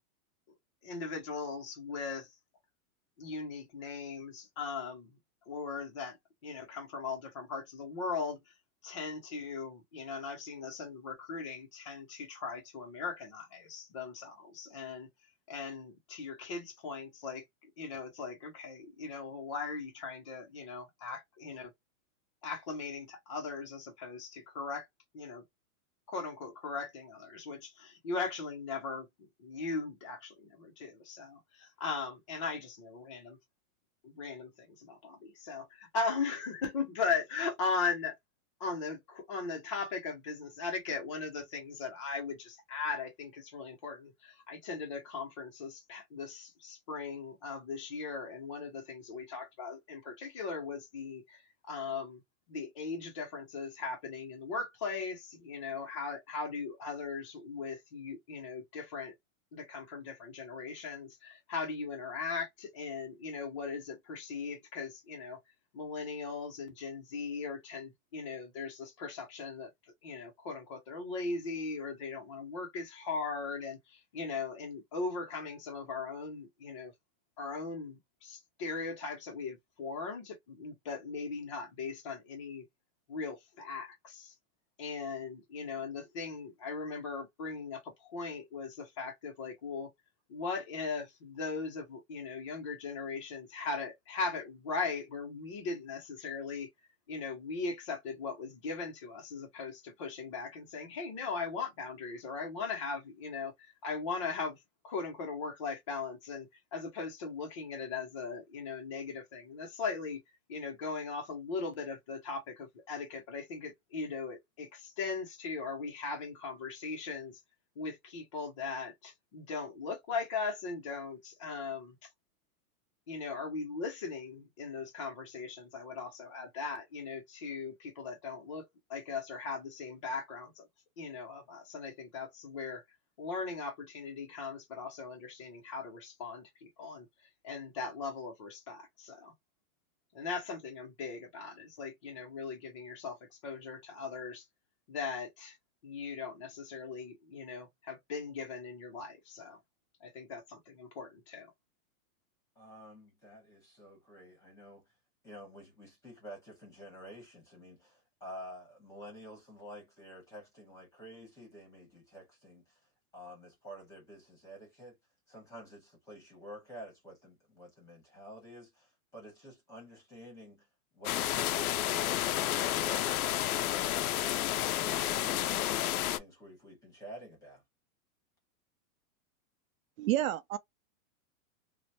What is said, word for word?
individuals with unique names, um, or that, you know, come from all different parts of the world tend to, you know, and I've seen this in recruiting, tend to try to Americanize themselves. And, and to your kids' points, like, you know, it's like, okay, you know, why are you trying to, you know, act, you know, acclimating to others as opposed to correct, you know, quote unquote, correcting others, which you actually never, you actually never do. So, um, and I just know random, random things about Bobby. So, um, but on, on the, on the topic of business etiquette, one of the things that I would just add, I think is really important. I attended a conference this, this spring of this year. And one of the things that we talked about in particular was the, um, the age differences happening in the workplace, you know, how, how do others with you, you know, different, that come from different generations, how do you interact, and, you know, what is it perceived? Because, you know, millennials and Gen Z are tend, you know, there's this perception that, you know, quote unquote, they're lazy or they don't want to work as hard, and, you know, and overcoming some of our own, you know, our own stereotypes that we have formed, but maybe not based on any real facts. And, you know, and the thing I remember bringing up a point was the fact of like, well, what if those of, you know, younger generations had it, have it right, where we didn't necessarily, you know, we accepted what was given to us as opposed to pushing back and saying, hey, no, I want boundaries, or I want to have, you know, I want to have quote unquote a work-life balance, and as opposed to looking at it as a, you know, negative thing. And that's slightly, you know, going off a little bit of the topic of etiquette, but I think it, you know, it extends to, are we having conversations with people that don't look like us and don't, um, you know, are we listening in those conversations? I would also add that, you know, to people that don't look like us or have the same backgrounds of, you know, of us. And I think that's where learning opportunity comes, but also understanding how to respond to people and, and that level of respect. So, and that's something I'm big about, is like, you know, really giving yourself exposure to others that you don't necessarily, you know, have been given in your life. So I think that's something important too. Um, that is so great. I know, you know, we, we speak about different generations. I mean, uh, millennials and the like, they're texting like crazy. They may do texting um, as part of their business etiquette. Sometimes it's the place you work at. It's what the, what the mentality is, but it's just understanding what things we've, we've been chatting about. Yeah.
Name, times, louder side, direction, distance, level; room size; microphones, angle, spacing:
voice 1, 0.8-2.3 3.2-5.1 5.5-6.2 6.4-8.4 8.8-15.1 15.5-17.4 17.8-21.7 22.4-24.9 25.1-25.4 26.1-29.1 29.4-33.4 34.0-38.2 38.6-51.4 51.7-52.2 52.5-59.1 59.5-65.4 65.7-69.7 70.0-76.9 77.4-82.6 83.1-84.3 84.8-87.8 88.1-89.9 90.3-96.7 97.1-104.6 104.8-110.2 110.5-117.4 117.8-122.0 123.1-128.6 128.9-130.6 131.0-132.8 133.2-137.1 137.4-139.3 140.1-143.2 143.4-144.4 144.9-145.6 145.8-149.6 150.0-151.5, left 4 dB, 25° left, 0.5 m, -39 dB
voice 2, 152.6-154.8 155.2-162.8 163.1-165.0 165.3-170.7 170.9-177.6, equal, 10° left, 0.9 m, -50 dB
sound 1, 171.0-176.2, left 13 dB, 80° left, 0.5 m, -31 dB
voice 3, 180.0-180.6, right 13 dB, 65° right, 0.6 m, -29 dB
3.1 x 2.0 x 2.6 m
supercardioid pair, 165°, 44 cm